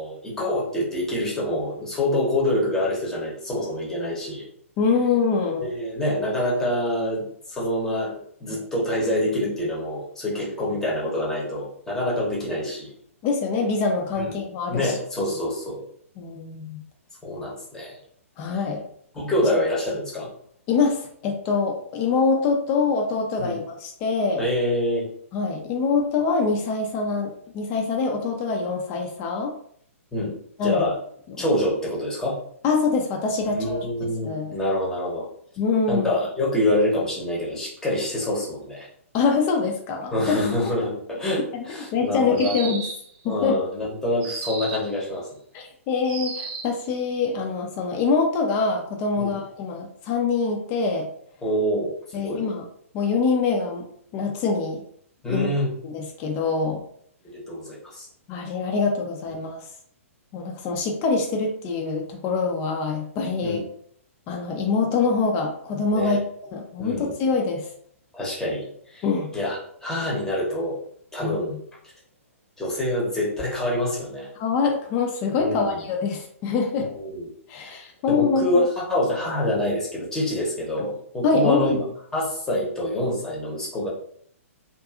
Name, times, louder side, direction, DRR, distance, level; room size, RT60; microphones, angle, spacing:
voice 1, 0.0-4.5 5.6-12.9 14.1-14.3 14.7-15.8 17.2-18.0 19.1-20.3 23.4-23.6 24.4-25.1 30.1-30.3 30.6-31.0 31.4-32.4 33.4-35.3 35.9-38.9 40.1-42.8 43.2-45.3 49.2-49.4 51.4-52.4 55.2-55.7 57.3-58.1 63.4-63.6 65.9-66.2 66.8-67.1 68.1-69.0 69.3-70.8 71.1-71.6 72.6-74.3 75.4-75.8 76.9-77.3 77.6-77.7 78.1-81.8 82.1-83.9, left 1 dB, 5° left, -5 dB, 0.8 m, -26 dB
voice 2, 4.8-5.7 8.5-8.6 13.2-15.0 16.2-16.8 18.4-18.8 20.7-24.4 25.3-29.5 30.6-30.9 31.3-31.4 32.6-33.8 34.2-34.6 35.6-36.1 39.1-40.4 40.8-40.9 41.2-41.6 41.9-42.8 43.2-43.6 45.5-51.1 52.1-52.6 52.9-53.9 54.1-54.8 55.3-55.5 55.8-56.8 58.3-59.7 60.3-63.6 64.3-67.7 69.0-69.3 71.2-71.3 74.4-76.9 77.5-78.6 81.2-81.8, left 4 dB, 25° left, 2 dB, 0.4 m, -24 dB
sound 1, 42.4-43.2 44.2-45.0 46.1-46.8, right 4 dB, 35° right, 0.5 m, -33 dB
2.6 x 2.4 x 2.3 m, 0.64 s
figure-of-eight pair, 120°, 8 cm